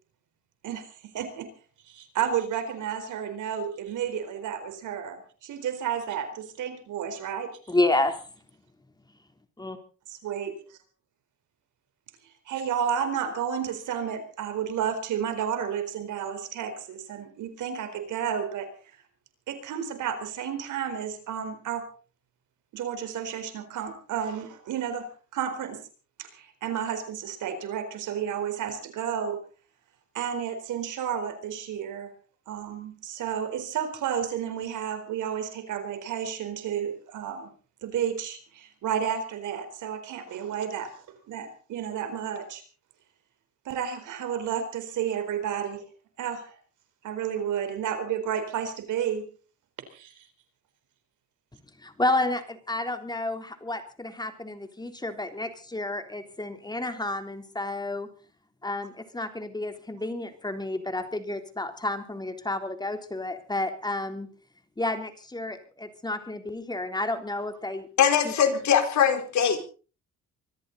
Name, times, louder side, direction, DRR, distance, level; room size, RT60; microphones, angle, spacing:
voice 1, 0.6-1.5 1.9-7.6 10.1-10.6 12.5-18.7 19.5-21.9 22.7-25.8 26.2-29.4 30.1-32.1 32.5-37.5 37.8-40.9 41.3-42.6 43.6-45.9 46.2-46.5 47.0-49.2 49.9-50.3, right 8 dB, 80° right, 9 dB, 4.3 m, -31 dB
voice 2, 7.7-8.2 9.6-9.8 51.8-58.1 58.6-64.3 64.8-67.9 68.2-68.3, left 2 dB, 15° left, 6 dB, 3.5 m, -30 dB
voice 3, 68.0-69.6, left 8 dB, 70° left, 6 dB, 4.4 m, -21 dB
24.5 x 14.0 x 4.1 m, 0.38 s
cardioid pair, 90°, 30 cm